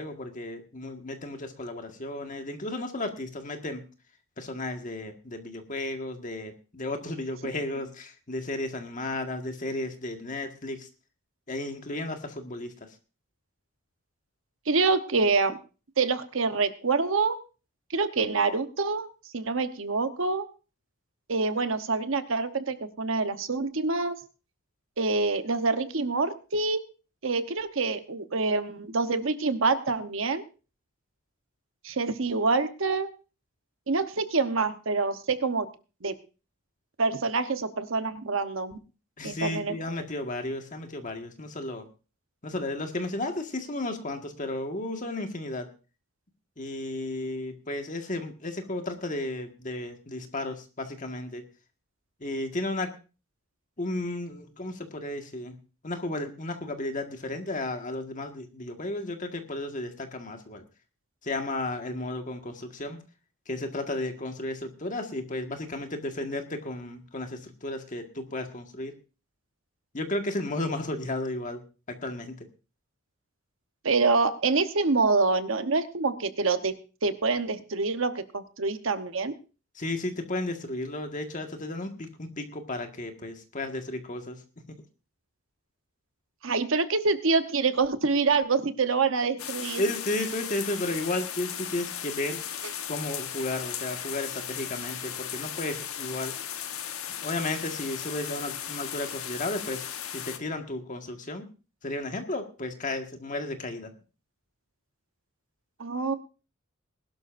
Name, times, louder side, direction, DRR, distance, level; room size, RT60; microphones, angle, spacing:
voice 1, 0.0-3.8 4.4-10.9 11.5-12.7 39.2-41.8 42.4-45.7 46.6-51.4 52.2-52.9 53.8-55.5 55.8-60.6 61.2-63.0 63.5-69.0 69.9-71.6 71.9-72.4 79.7-84.4 89.8-92.4 92.9-96.4 97.2-101.4 101.8-103.9, left 2 dB, 35° left, 5 dB, 1.7 m, -33 dB
voice 2, 14.7-15.6 16.0-17.4 17.9-19.1 19.3-20.5 21.3-24.2 25.0-26.8 27.2-30.4 31.8-33.1 33.9-35.7 36.0-36.1 37.0-38.8 39.2-39.7 73.8-76.7 77.0-79.3 86.4-89.8 105.8-106.1, right 4 dB, 65° right, 10 dB, 1.0 m, -26 dB
sound 1, 89.4-100.4, left 9 dB, 85° left, 1.2 m, -36 dB
20.5 x 12.0 x 2.6 m, 0.33 s
head